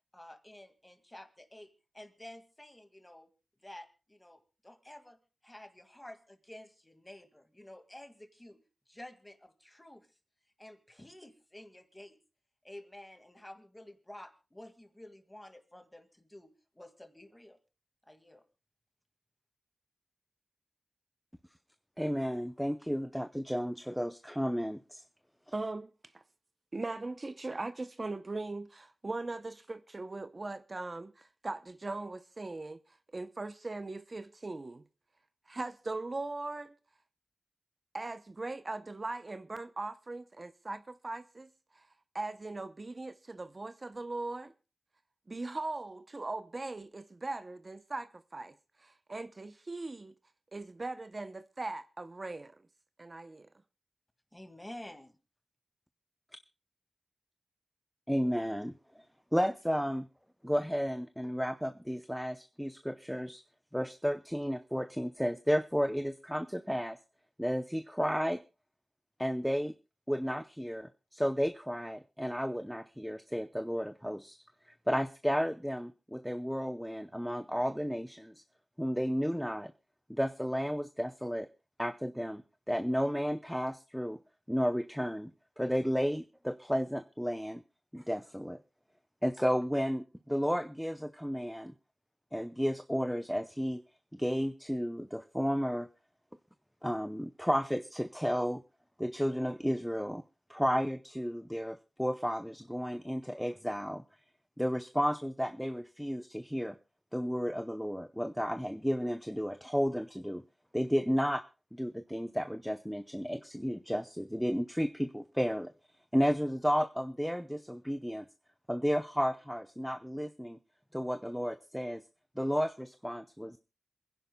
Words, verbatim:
uh, in in chapter eight, and then saying, you know, that, you know, don't ever have your hearts against your neighbor. You know, execute judgment of truth and peace in your gates. Amen. And how he really brought what he really wanted from them to do was to be real. I yield. Amen. Thank you, Doctor Jones, for those comments. Um, Madam Teacher, I just want to bring one other scripture with what um, Doctor Jones was saying in First Samuel fifteen. Has the Lord as great a delight in burnt offerings and sacrifices as in obedience to the voice of the Lord? Behold, to obey is better than sacrifice, and to heed is better than the fat of rams. And I yield. Amen. Amen. Let's um go ahead and, and wrap up these last few scriptures. Verse thirteen and fourteen says, Therefore it is come to pass that as he cried, and they would not hear, so they cried, and I would not hear, saith the Lord of hosts. But I scattered them with a whirlwind among all the nations, whom they knew not. Thus the land was desolate after them, that no man passed through, nor returned, for they laid the pleasant land desolate. And so when the Lord gives a command and gives orders, as he gave to the former um, prophets to tell the children of Israel prior to their forefathers going into exile, the response was that they refused to hear the word of the Lord, what God had given them to do or told them to do. They did not do the things that were just mentioned, execute justice. They didn't treat people fairly. And as a result of their disobedience, of their hard hearts, not listening to what the Lord says, the Lord's response was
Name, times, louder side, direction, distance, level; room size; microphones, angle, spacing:
voice 1, 0.1-3.3 3.6-10.1 10.6-12.2 12.6-17.6 18.1-18.4 54.3-55.1, left 1 dB, 15° left, 2.0 m, -51 dB
voice 2, 22.0-25.0 58.1-58.7 59.3-60.1 60.4-63.4 63.7-67.0 67.4-68.4 69.2-69.7 70.1-74.4 74.9-78.4 78.8-79.7 80.1-81.5 81.8-84.2 84.5-85.3 85.6-87.6 87.9-88.6 89.2-91.7 92.3-93.8 94.1-95.9 96.8-98.6 99.0-100.2 100.5-104.0 104.6-106.8 107.1-110.4 110.7-111.4 111.7-115.7 116.1-118.3 118.7-120.6 120.9-122.0 122.4-123.6, equal, ahead, 0.6 m, -32 dB
voice 3, 25.5-26.2 26.7-34.8 35.5-36.7 37.9-41.9 42.1-44.5 45.3-50.1 50.5-52.6 53.0-53.5, right 2 dB, 45° right, 0.7 m, -40 dB
27.0 x 10.5 x 2.2 m
wide cardioid pair, 60°, 0 cm